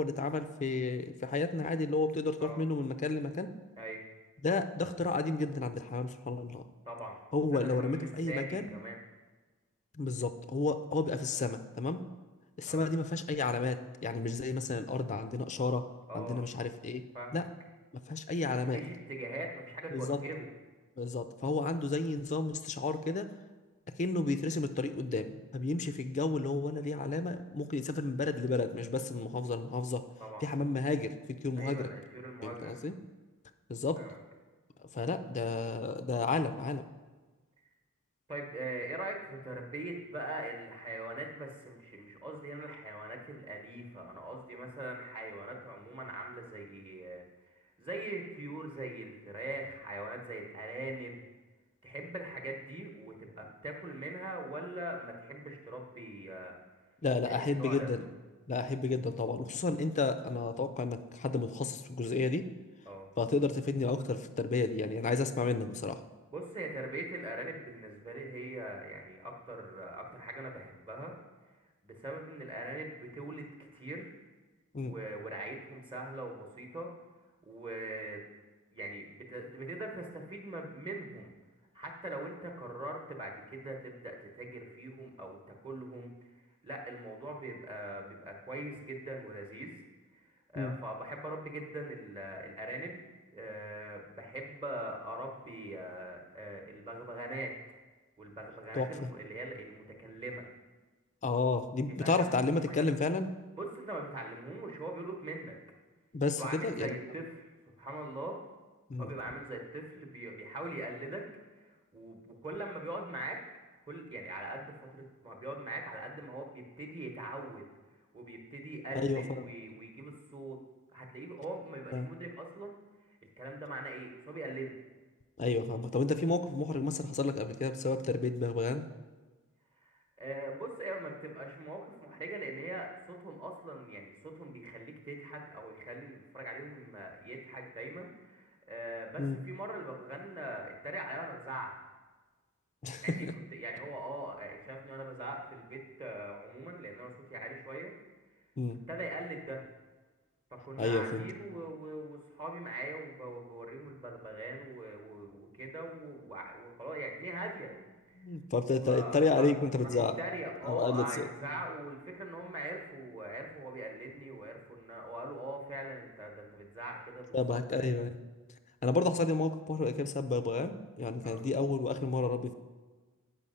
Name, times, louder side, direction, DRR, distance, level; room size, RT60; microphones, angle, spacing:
voice 1, 0.0-3.5 4.4-6.7 7.3-8.7 9.9-12.0 12.6-15.8 16.1-17.0 17.3-17.4 17.9-18.8 19.9-20.2 21.0-23.3 24.0-30.0 30.4-31.9 32.4-32.9 33.7-34.0 34.9-36.8 57.0-58.1 58.5-62.5 63.2-66.0 74.7-75.0 90.6-90.8 98.7-98.9 101.2-103.3 106.1-107.0 108.9-109.1 118.9-119.5 121.9-122.1 125.4-128.9 139.2-139.4 142.8-143.3 148.6-148.8 150.8-151.3 158.1-160.2 160.6-161.3 167.3-168.2 168.8-172.5, left 3 dB, 35° left, 11 dB, 0.5 m, -32 dB
voice 2, 6.9-7.2 7.6-9.0 12.6-12.8 16.1-16.4 17.1-17.4 18.6-20.5 30.2-30.4 31.6-32.7 34.0-34.1 38.3-47.2 47.5-51.3 51.8-56.6 57.2-57.9 62.9-63.1 66.3-71.1 71.8-74.1 74.8-76.9 77.4-78.2 78.7-81.3 81.7-86.1 86.6-89.7 90.1-90.3 90.5-97.5 98.2-100.4 102.0-102.9 103.6-105.6 106.4-107.5 107.8-108.4 109.0-111.2 111.6-113.4 113.9-117.7 118.1-120.6 120.9-122.8 123.4-124.7 129.8-141.8 143.0-143.3 143.5-148.0 148.9-149.6 150.6-157.7 158.1-158.2 158.9-159.5 159.8-167.6 171.2-171.4, right 1 dB, 25° right, 1 dB, 1.0 m, -42 dB
8.5 x 5.7 x 5.5 m, 1.3 s
head